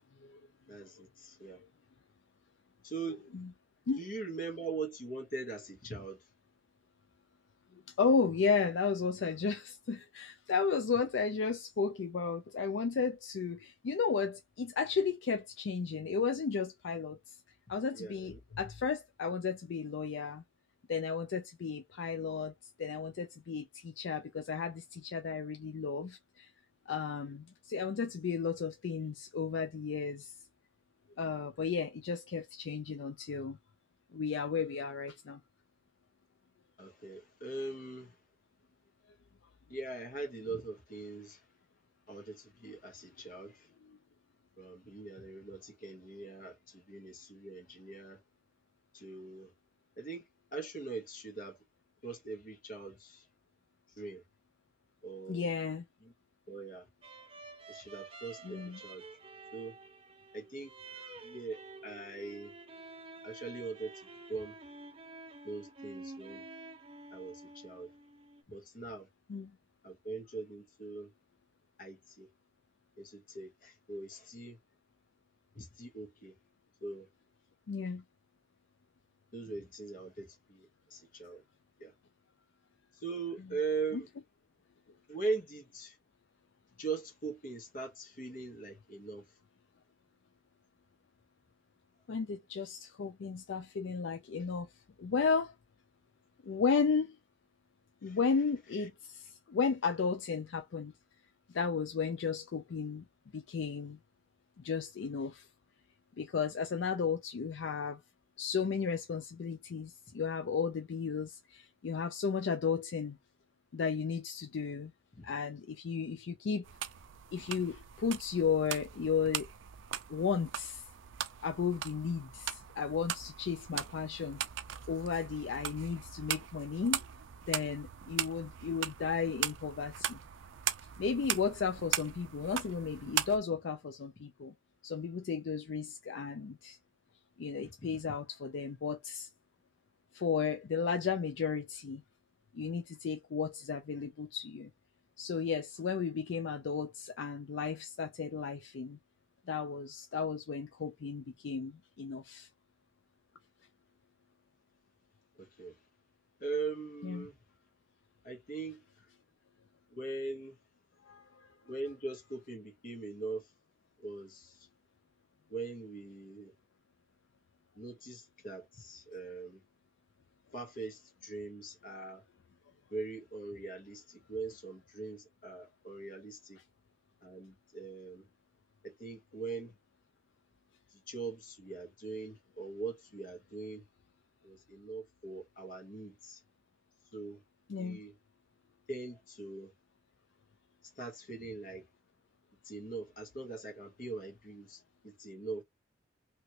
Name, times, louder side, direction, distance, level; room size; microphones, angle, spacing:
voice 1, 0.7-1.6 2.8-3.3 4.0-6.2 17.9-18.4 36.8-38.1 39.7-41.4 42.1-43.7 44.6-48.2 48.9-49.5 50.0-50.2 50.5-51.6 52.0-53.2 54.0-54.2 55.0-55.5 56.0-56.1 56.5-56.9 57.7-59.0 59.5-59.7 60.3-60.7 61.2-62.5 63.2-64.6 65.4-66.4 67.1-67.9 68.5-69.1 69.8-71.1 71.8-72.3 73.0-74.6 75.5-76.3 76.8-77.1 79.3-81.4 81.8-81.9 82.9-84.1 85.1-86.0 86.8-89.2 98.1-98.2 115.1-115.3 137.6-137.9 155.4-155.8 156.4-157.4 158.2-158.8 159.9-160.6 161.6-163.5 164.0-164.7 165.5-166.5 167.8-169.6 170.5-172.2 172.9-176.6 177.2-178.3 178.8-179.7 180.9-183.8 184.4-186.4 187.1-187.4 187.7-188.1 188.9-189.7 191.0-191.9 192.6-195.6, right 3 dB, 45° left, 1.0 m, -41 dB
voice 2, 8.0-17.4 17.7-20.4 20.9-22.5 22.8-26.5 26.9-30.4 31.2-33.6 34.1-35.4 43.8-44.0 55.3-55.8 58.4-58.8 69.3-69.5 77.7-78.0 83.9-84.0 92.1-94.7 95.0-95.5 96.4-97.2 98.0-100.9 101.5-103.1 103.3-104.0 104.6-105.5 106.2-108.0 108.4-113.2 113.7-114.9 115.2-116.7 117.3-119.5 120.1-120.9 121.4-124.4 124.9-127.0 127.5-130.2 131.0-134.5 134.8-136.8 137.4-139.3 140.1-142.0 142.5-144.7 145.2-149.0 149.5-152.5 157.0-157.3 161.1-161.5 187.7-188.0, left 5 dB, 65° left, 0.4 m, -34 dB
Sad bluesy violin, 57.0-68.4, right 3 dB, 30° right, 0.6 m, -50 dB
sound 1, 116.6-133.4, right 10 dB, 70° right, 0.4 m, -39 dB
3.0 x 2.5 x 2.9 m
head